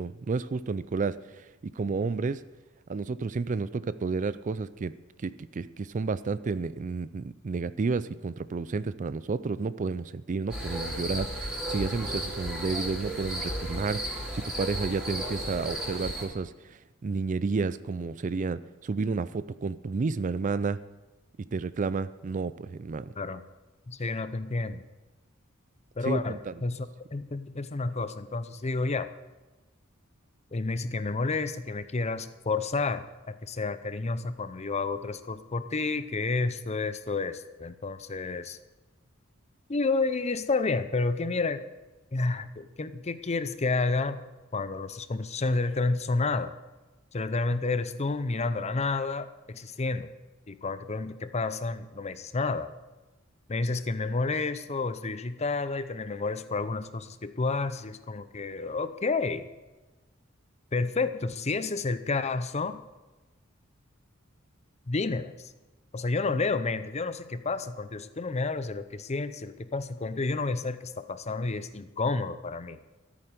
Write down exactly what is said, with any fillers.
No es justo, Nicolás. Y como hombres, a nosotros siempre nos toca tolerar cosas que, que, que, que son bastante ne negativas y contraproducentes para nosotros. No podemos sentir, no podemos llorar. Si hacemos eso somos débiles, no podemos reclamar. Si tu pareja ya te empieza a observar cosas, niñerías, como sería subir una foto con tu misma hermana y te reclama, no, pues hermano. Claro, sí, no te entiendo. Pero Sigue bueno, contando. eso es, es una cosa. Entonces digo, ya, él me dice que me molesta, que me quieras forzar a que sea cariñosa cuando yo hago otras cosas por ti, que esto, esto, esto. Entonces, digo, y está bien, pero que mira, ah, ¿qué, qué quieres que haga cuando nuestras conversaciones directamente son nada? O sea, literalmente eres tú mirando la nada, existiendo. Y cuando te pregunto qué pasa, no me dices nada. Me dices que me molesto, o estoy irritada y también me molesto por algunas cosas que tú haces. Y es como que, ok, perfecto, si ese es el caso, dímelas. O sea, yo no leo mente, yo no sé qué pasa contigo. Si tú no me hablas de lo que sientes, de lo que pasa contigo, yo no voy a saber qué está pasando y es incómodo para mí.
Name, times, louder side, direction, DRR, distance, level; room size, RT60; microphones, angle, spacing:
voice 1, 0.0-2.4 2.9-20.8 21.4-23.1 26.0-26.5, right 4 dB, 40° right, 15 dB, 0.4 m, -31 dB
sound 1, 10.5-16.2, right 1 dB, 5° right, 3.4 m, -34 dB
voice 2, 23.9-24.8 26.0-29.1 30.5-38.6 39.7-41.6 42.1-44.2 44.5-46.5 47.1-50.1 50.5-52.7 53.5-59.5 60.7-62.8 64.9-65.5 65.9-72.8, left 3 dB, 35° left, 12 dB, 0.6 m, -30 dB
13.5 x 9.0 x 6.8 m, 1.1 s
head